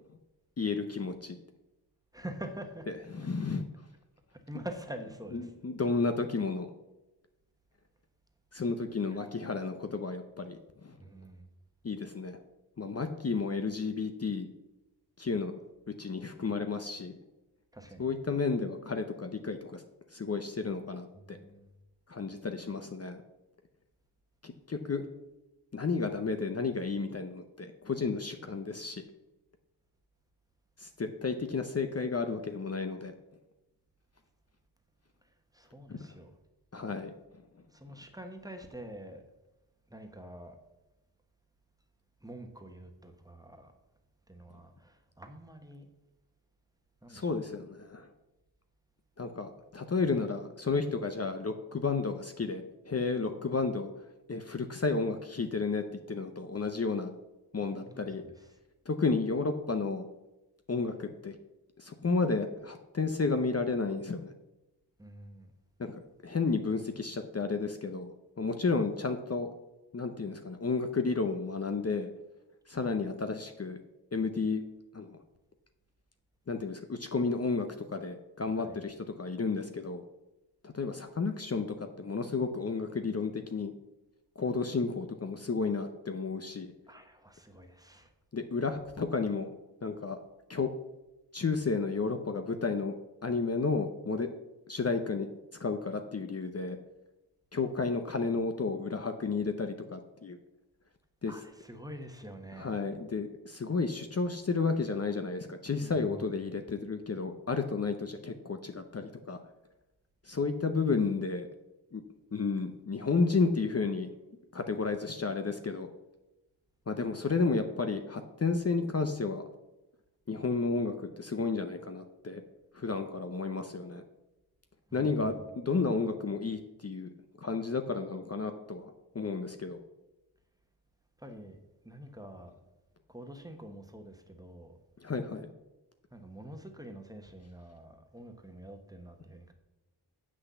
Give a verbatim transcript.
言える気持ちってまさにそうです。どんな時ものその時の牧原の言葉はやっぱりいいですね。まあ、マッキーも エルジービーティーキュー のうちに含まれますし、確かにそういった面では彼とか理解とかすごいしてるのかなって感じたりしますね。結局何がダメで何がいいみたいなのって個人の主観ですし、絶対的な正解があるわけでもないので。そうですよ。はい。その主観に対して何か文句を言うとかっていうのはあんまり。そうですよね。なんか例えるなら、その人がじゃあロックバンドが好きで、へえロックバンドえ古臭い音楽聴いてるねって言ってるのと同じようなもんだったり、特にヨーロッパの音楽ってそこまで発展性が見られないんですよね。なんか変に分析しちゃってあれですけど、もちろんちゃんとなんていうんですかね、音楽理論を学んで、さらに新しく エムディー あのなんていうんですか、打ち込みの音楽とかで頑張ってる人とかいるんですけど、例えばサカナクションとかってものすごく音楽理論的にコード進行とかもすごいなって思うし、あれはすごいです。で裏とかにもなんか中世のヨーロッパが舞台のアニメのモデ主題歌に使うからっていう理由で教会の鐘の音を裏拍に入れたりとかっていうですごいですよね。はい、ですごい主張してるわけじゃないじゃないですか。小さい音で入れてるけどあるとないとじゃ結構違ったりとか、そういった部分で、うん、日本人っていう風にカテゴライズしちゃあれですけど、まあ、でもそれでもやっぱり発展性に関しては日本の音楽ってすごいんじゃないかなって普段から思いますよね。何がどんな音楽もいいっていう感じだからなのかなとは思うんですけど、やっぱり何かコード進行もそうですけど、はいはい、なんかものづくりの精神が音楽にも宿ってるなっていうふうに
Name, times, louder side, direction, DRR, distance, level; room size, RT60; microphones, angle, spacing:
voice 1, 0.6-1.4 3.1-3.7 4.5-4.6 5.3-6.7 8.5-11.0 11.8-12.4 12.8-14.5 15.2-15.6 15.9-17.1 18.0-19.8 20.1-21.4 22.1-23.2 24.4-25.1 25.7-29.0 30.8-33.1 35.9-36.0 36.7-37.1 47.1-48.1 49.2-53.9 54.3-57.1 57.5-58.2 58.9-60.1 60.7-61.4 61.8-64.3 65.8-69.5 69.9-72.1 72.7-73.8 74.1-74.6 74.9-75.2 76.5-80.0 80.6-83.7 84.4-86.7 88.3-89.5 89.8-90.2 90.5-90.7 91.3-93.0 93.2-94.3 94.7-95.3 95.6-96.8 97.5-100.4 101.2-101.3 102.6-109.4 110.2-111.5 111.9-112.0 112.3-114.1 114.5-115.9 116.9-119.5 120.3-122.4 122.7-124.0 124.9-127.1 127.4-129.8 135.0-135.5, left 4 dB, 35° left, 7 dB, 0.7 m, -32 dB
voice 2, 2.1-2.9 4.3-5.5 11.0-11.5 17.7-18.1 21.1-21.7 35.2-36.3 37.7-39.2 39.9-40.6 42.2-43.7 44.3-45.9 47.0-47.4 57.7-58.5 65.0-65.5 78.6-78.8 86.9-88.1 101.3-102.7 105.8-106.3 124.9-125.5 131.2-131.6 131.8-132.5 133.1-134.8 136.1-139.5, right 1 dB, 10° right, 5 dB, 1.2 m, -46 dB
8.0 x 6.2 x 6.9 m, 1.0 s
wide cardioid pair, 110°, 41 cm